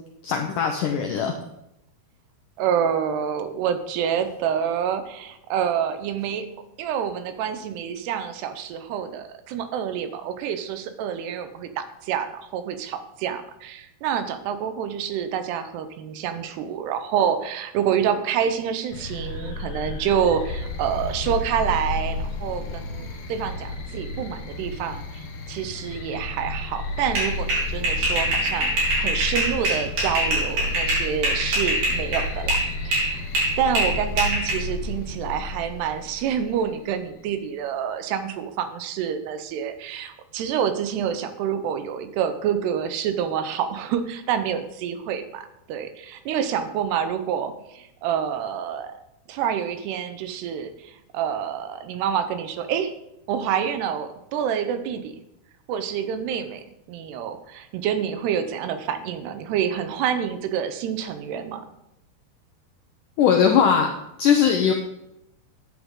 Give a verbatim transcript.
长大成人了？呃，我觉得，呃，也没，因为我们的关系没像小时候的这么恶劣吧。我可以说是恶劣，因为我们会打架，然后会吵架嘛。那长大过后，就是大家和平相处，然后如果遇到不开心的事情，可能就呃说开来，然后跟对方讲自己不满的地方，其实也还好。但如果你真的说好像很深入的交流，那些是没有的啦。但我刚刚其实听起来还蛮羡慕你跟你弟弟的相处方式那些。其实我之前有想过，如果有一个哥哥是多么好，但没有机会嘛。对，你有想过吗？如果呃突然有一天，就是呃你妈妈跟你说，哎，我怀孕了，我多了一个弟弟或者是一个妹妹，你有你觉得你会有怎样的反应呢？你会很欢迎这个新成员吗？我的话就是有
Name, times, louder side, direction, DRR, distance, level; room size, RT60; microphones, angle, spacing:
voice 1, 0.2-1.4 63.2-63.9 64.2-64.7, left 7 dB, 75° left, 3 dB, 2.0 m, -19 dB
voice 2, 2.6-6.5 6.8-33.2 33.6-45.4 45.7-48.9 49.3-52.9 53.3-55.1 55.7-56.6 56.9-61.7, right 8 dB, 85° right, 9 dB, 3.0 m, -27 dB
sound 1, 18.9-36.9, left 3 dB, 55° left, 2.2 m, -32 dB
sound 2, 27.1-32.7 32.9-34.5, right 1 dB, 50° right, 5.1 m, -23 dB
13.5 x 9.0 x 3.8 m, 0.84 s
omnidirectional pair, 4.6 m